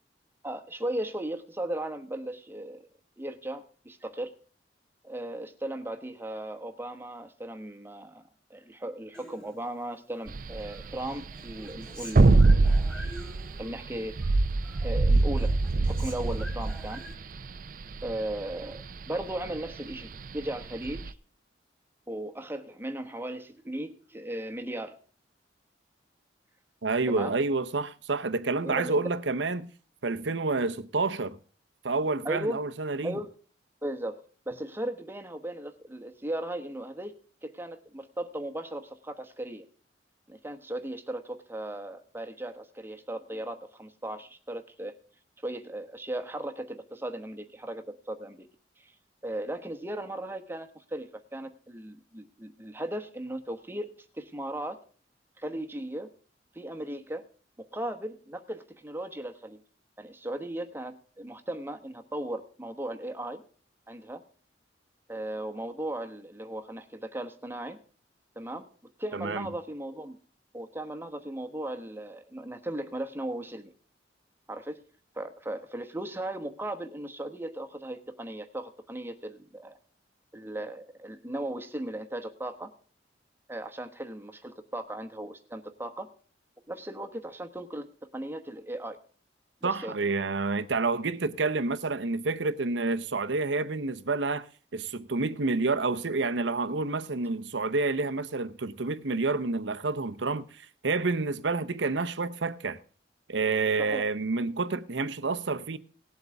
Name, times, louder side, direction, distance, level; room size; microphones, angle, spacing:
voice 1, 0.4-2.9 3.2-4.3 5.0-8.2 8.5-13.2 13.6-14.4 14.8-15.5 15.8-17.3 18.0-21.2 22.1-25.0 27.1-27.3 28.6-29.0 32.2-32.6 33.0-33.3 33.8-37.1 37.4-39.7 40.3-45.0 45.4-48.5 48.8-48.9 49.2-54.8 55.4-56.1 56.5-57.3 57.7-59.6 60.0-63.4 63.9-64.2 65.1-67.8 68.4-68.7 69.0-70.2 70.5-73.7 74.5-74.8 75.1-79.8 80.3-82.7 83.5-86.1 86.7-89.0 89.6-89.9 103.8-104.0, right 1 dB, 10° right, 1.1 m, -37 dB
Human voice, 9.1-10.3 10.7-13.9 14.1-14.9 15.1-17.1, equal, 5° left, 2.3 m, -48 dB
sound 1, 10.3-21.1, right 3 dB, 45° right, 0.5 m, -24 dB
voice 2, 26.8-29.7 30.0-31.4 31.8-33.2 69.1-69.5 89.6-94.5 94.7-102.8 103.3-105.8, right 3 dB, 75° right, 0.8 m, -29 dB
19.0 x 8.0 x 3.5 m
head